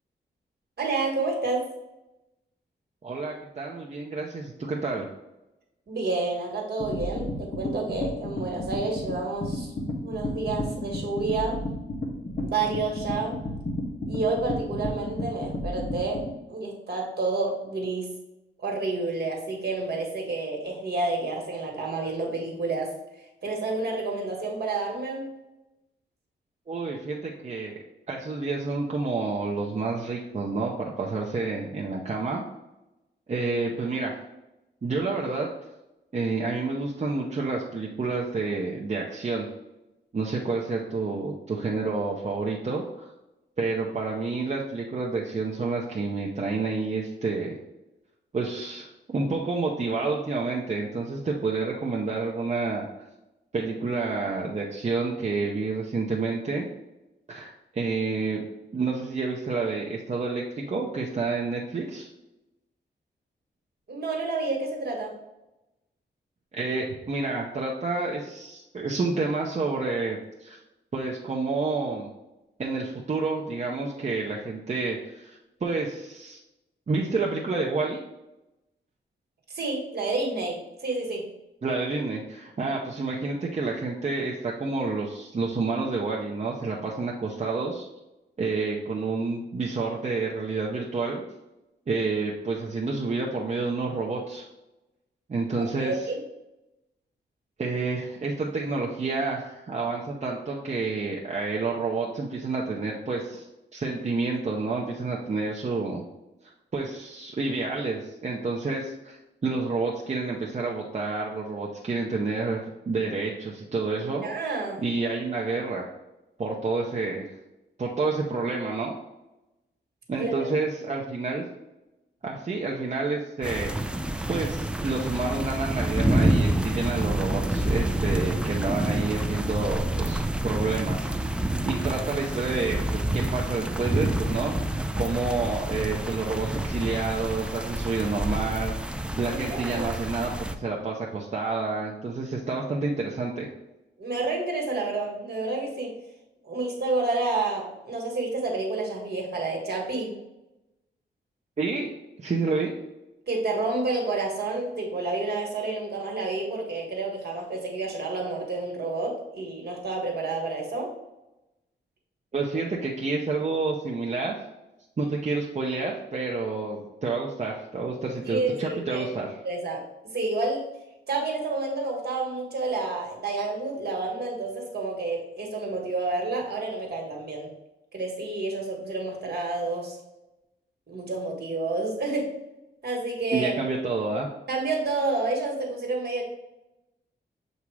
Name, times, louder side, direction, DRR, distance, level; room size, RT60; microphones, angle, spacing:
voice 1, 0.8-1.7 5.9-9.7 10.0-11.6 12.4-13.4 14.1-16.2 16.5-18.1 18.6-22.9 23.4-25.3 63.9-65.1 79.5-81.2 95.8-96.2 114.2-114.8 120.2-120.5 139.3-140.0 144.0-145.9 146.4-150.1 153.3-160.9 168.3-169.1 169.4-169.8 170.1-170.6 171.1-177.5 177.9-180.0 180.9-182.3 182.8-183.5 184.5-186.2, right 3 dB, 60° right, 0 dB, 1.6 m, -29 dB
voice 2, 3.0-5.1 26.7-27.8 28.1-32.5 33.3-34.1 34.8-35.5 36.1-39.5 40.1-43.1 43.6-47.6 48.3-52.8 53.5-56.7 57.3-58.4 58.7-62.1 66.5-70.6 70.9-72.1 72.6-76.4 76.9-78.0 81.6-87.9 88.4-91.2 91.9-94.5 95.3-96.0 97.6-103.4 103.7-106.0 106.7-112.6 112.9-114.2 114.8-115.8 116.4-117.2 117.8-118.9 120.1-121.4 122.2-123.7 124.3-131.3 131.6-138.7 139.2-143.5 151.6-152.7 162.3-164.4 165.0-169.3 183.3-184.3, right 3 dB, 40° right, -2 dB, 0.8 m, -29 dB
sound 1, 6.8-16.3, left 1 dB, 35° left, 1.4 m, -32 dB
sound 2, 123.4-140.5, right 1 dB, 5° right, 0.3 m, -28 dB
7.2 x 2.7 x 4.7 m, 0.94 s
wide cardioid pair, 115°, 19 cm